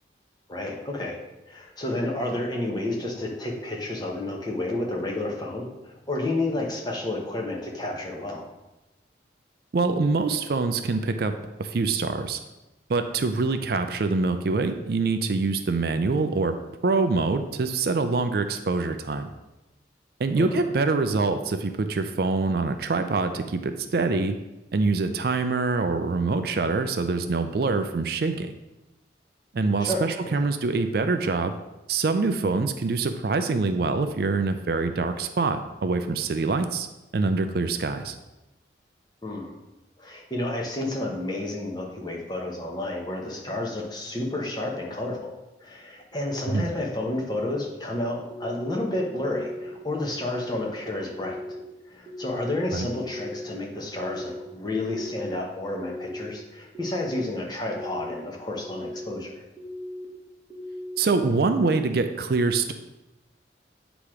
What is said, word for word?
Right. Okay. So then are there any ways just to take pictures of the Milky Way with a regular phone? Or do you need like special equipment to capture it well? Well, most phones can pick up a few stars, but to really capture the Milky Way, you need to use the manual or pro mode to set a longer exposure time. And you'll get better results if you put your phone on a tripod to keep it steady and use a timer or remote shutter so there's no blur from shaking. And while Sure. special cameras do a better job, some new phones can do surprisingly well if you're in a very dark spot, away from city lights and under clear skies. Hmm. You know, I've seen some amazing Milky Way photos online where the stars look super sharp and colorful. And sometimes my phone photos come out a little bit blurry or the stars don't appear as bright. So are there any Right. simple tricks to make the stars like really stand out more in my pictures besides using a tripod and of course long exposure? So, one way to get clear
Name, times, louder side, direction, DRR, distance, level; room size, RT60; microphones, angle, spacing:
voice 1, 0.5-1.2 1.5-8.5 20.4-20.6 29.8-30.1 30.3-30.5 39.2-39.5 40.0-45.3 45.6-51.4 51.9-59.4, left 2 dB, 20° left, -1 dB, 0.9 m, -31 dB
voice 2, 9.7-12.4 12.9-16.5 16.8-19.3 20.2-24.3 24.7-28.5 29.5-31.5 31.9-36.9 37.1-38.1 46.5-46.7 52.7-52.9 61.0-62.7, right 3 dB, 55° right, 8 dB, 0.4 m, -25 dB
sound 1, 48.3-48.8 49.2-49.7 50.2-50.6 51.1-51.6 52.0-52.5 53.0-53.5 53.9-54.4 54.9-55.3 55.8-56.3 56.7-57.2 57.7-58.2 58.6-59.1 59.6-60.1 60.5-61.0, left 1 dB, 10° right, 1.3 m, -38 dB
8.2 x 3.0 x 4.8 m, 1.0 s
head